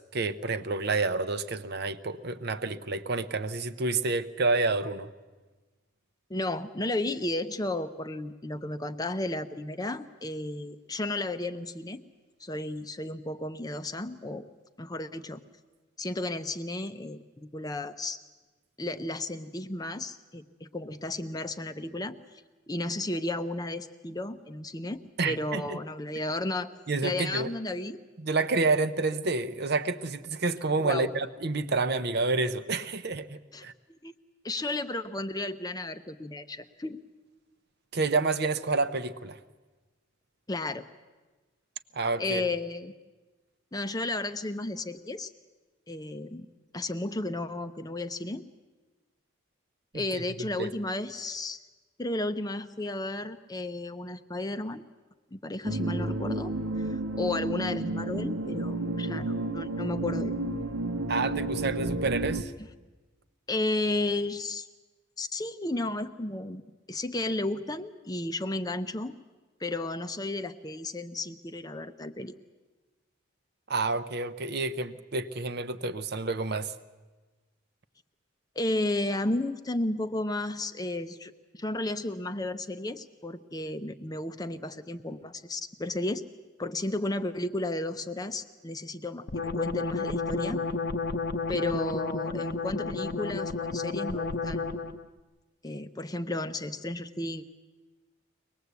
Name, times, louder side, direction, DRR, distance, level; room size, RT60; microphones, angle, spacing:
voice 1, 0.1-5.1 25.2-25.8 26.9-27.5 28.2-33.7 37.9-39.4 41.9-42.4 49.9-50.7 61.1-62.5 73.7-76.7, right 3 dB, 50° right, 12 dB, 0.7 m, -29 dB
voice 2, 6.3-12.0 12.4-14.5 14.8-15.4 16.0-18.2 18.8-22.2 22.7-25.0 25.3-26.7 27.0-28.0 30.8-31.1 33.5-34.1 34.4-37.0 40.5-40.9 42.2-42.9 43.7-45.3 45.9-46.5 46.7-48.4 49.9-51.6 52.0-54.8 55.3-60.4 63.5-64.7 65.2-66.6 66.9-69.2 69.6-72.3 78.6-86.2 86.6-90.6 91.5-94.7 95.6-97.4, left 2 dB, 20° left, 10 dB, 0.6 m, -33 dB
sound 1, 55.6-62.4, right 2 dB, 85° right, 1.1 m, -31 dB
Alien wahwah, 89.3-95.0, left 4 dB, 50° left, 0.8 m, -31 dB
23.5 x 19.5 x 8.2 m, 1.3 s
head